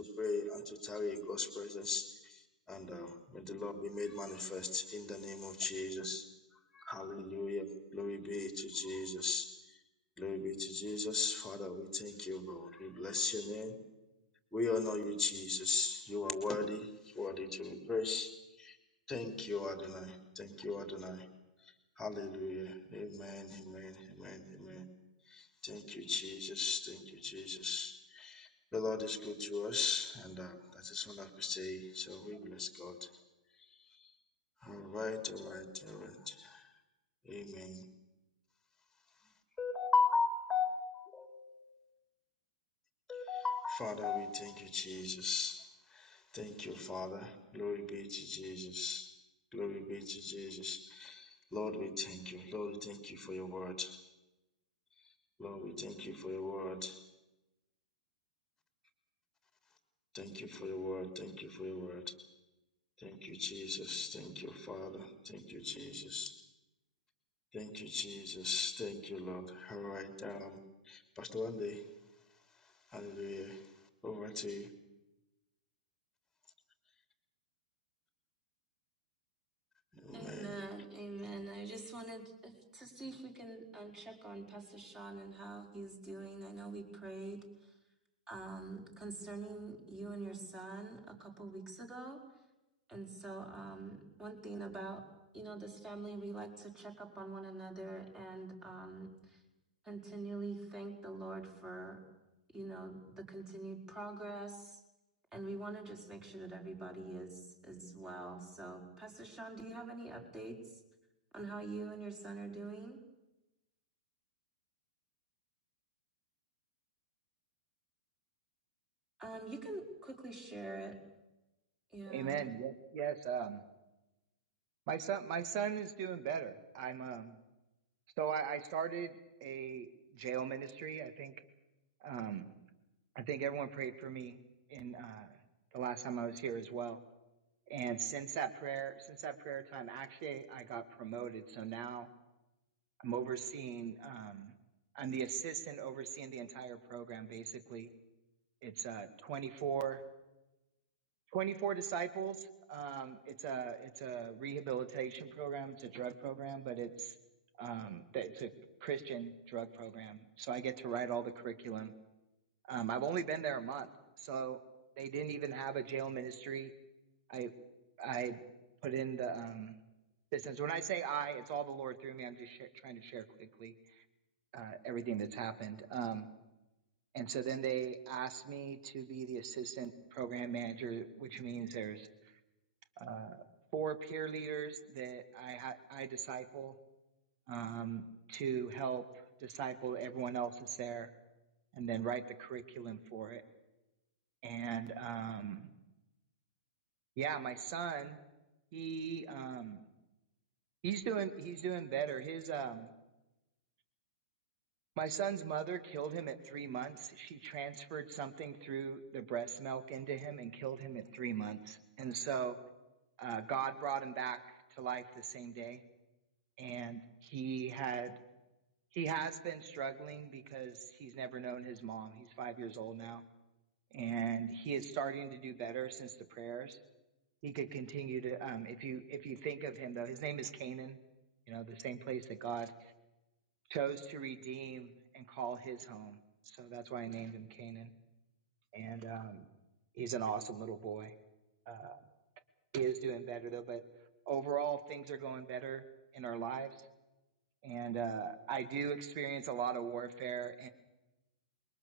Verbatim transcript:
very and to tarry in God's presence. And uh, may the Lord be made manifest in the name of Jesus. Hallelujah. Glory be to Jesus. Glory be to Jesus. Father, we thank you, Lord. We bless your name. We honor you, Jesus. You are worthy, worthy to be praised. Thank you, Adonai. Thank you, Adonai. Hallelujah. Amen, amen, amen, amen. Thank you, Jesus. Thank you, Jesus. The Lord is good to us, and uh, that is all I have to say. So we bless God. All right, all right, all right. Amen. Father, we thank you, Jesus. Thank you, Father. Glory be to Jesus. Glory be to Jesus. Lord, we thank you. Lord, we thank you for your word. Lord, we thank you for your word. Thank you for your word. Thank you for your word. Thank you, Jesus. Thank you, Father. Thank you, Jesus. Thank you, Jesus. Thank you, Lord. All right. Um, Pastor Wande, hallelujah. Over to you. Amen. Amen. Amen. I just wanted to see if we can um, check on Pastor Sean and how he's doing. I know we prayed um, concerning you and your son a couple weeks ago. And so um, one thing about, you know, this family, we like to check up on one another and um, continually thank the Lord for, you know, the continued progress. And we want to just make sure that everybody is is well. So, Pastor Sean, do you have any updates on how you and your son are doing? Um, you can quickly share it. Yeah. Amen. Yes, yes. Um, my son, my son is doing better. I'm um, so I, I started a jail ministry. I think, um, I think everyone prayed for me in uh the last time I was here as well. And since that prayer, since that prayer time, actually, I got promoted. So now I'm overseeing. Um, I'm the assistant overseeing the entire program. Basically, it's uh twenty-four. twenty-four disciples. Um, it's a it's a rehabilitation program. It's a drug program, but it's um, it's a Christian drug program. So I get to write all the curriculum. Um, I've only been there a month, so they didn't even have a jail ministry. I I put in the um, distance. When I say I, it's all the Lord through me. I'm just sh- trying to share quickly uh, everything that's happened. Um, and so then they asked me to be the assistant program manager, which means there's uh, four peer leaders that I ha- I disciple um, to help disciple everyone else that's there, and then write the curriculum for it. And um, yeah, my son, he um, he's doing he's doing better. His um, my son's mother killed him at three months. She transferred something through the breast milk into him and killed him at three months. And so uh, God brought him back to life the same day, and he had He has been struggling because he's never known his mom. He's five years old now, and he is starting to do better since the prayers. He could continue to, um, if you if you think of him though, his name is Canaan. You know, the same place that God chose to redeem and call his home. So that's why I named him Canaan. And um, he's an awesome little boy. Uh, he is doing better though, but overall things are going better in our lives. And uh, I do experience a lot of warfare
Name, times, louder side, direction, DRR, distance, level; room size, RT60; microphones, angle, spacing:
voice 1, 0.0-6.2 6.5-9.8 10.2-13.7 14.5-18.3 18.6-18.8 19.1-21.3 21.6-24.9 25.3-33.1 33.6-34.1 34.6-36.7 37.2-37.9 39.6-41.7 43.1-49.1 49.5-54.0 55.4-57.0 60.1-62.1 63.0-66.3 67.5-70.6 70.9-71.8 72.9-73.7 74.0-74.7 79.9-80.5, left 3 dB, 5° left, 6 dB, 3.3 m, -39 dB
voice 2, 80.1-87.8 88.3-92.2 92.9-95.0 95.3-99.4 99.8-102.0 102.5-104.8 105.3-110.8 111.3-113.0 119.2-120.9 121.9-122.5, right 3 dB, 15° right, 2 dB, 5.4 m, -46 dB
voice 3, 122.1-123.6 124.9-127.4 128.2-131.3 132.0-132.5 133.2-134.4 134.7-135.4 135.7-137.0 137.7-142.1 143.0-144.6 144.9-147.9 148.6-150.0 151.3-157.1 157.6-158.5 158.8-161.9 162.7-163.9 164.2-164.6 165.0-166.7 167.3-167.5 168.0-168.4 168.8-169.8 170.3-174.0 174.5-176.3 177.1-182.1 183.0-183.4 183.7-186.8 187.5-191.1 191.7-193.4 194.4-195.7 197.2-198.2 198.7-199.8 200.8-202.9 205.0-212.6 213.2-215.8 216.6-218.1 218.9-223.2 223.9-226.8 227.4-231.0 231.5-232.9 233.7-236.2 236.5-237.9 238.7-239.5 239.9-241.1 241.7-242.0 242.7-243.8 244.3-245.8 246.1-246.9 247.6-250.7, right 8 dB, 45° right, 11 dB, 2.2 m, -39 dB
27.0 x 23.0 x 7.0 m, 0.97 s
figure-of-eight pair, 105°, 4 cm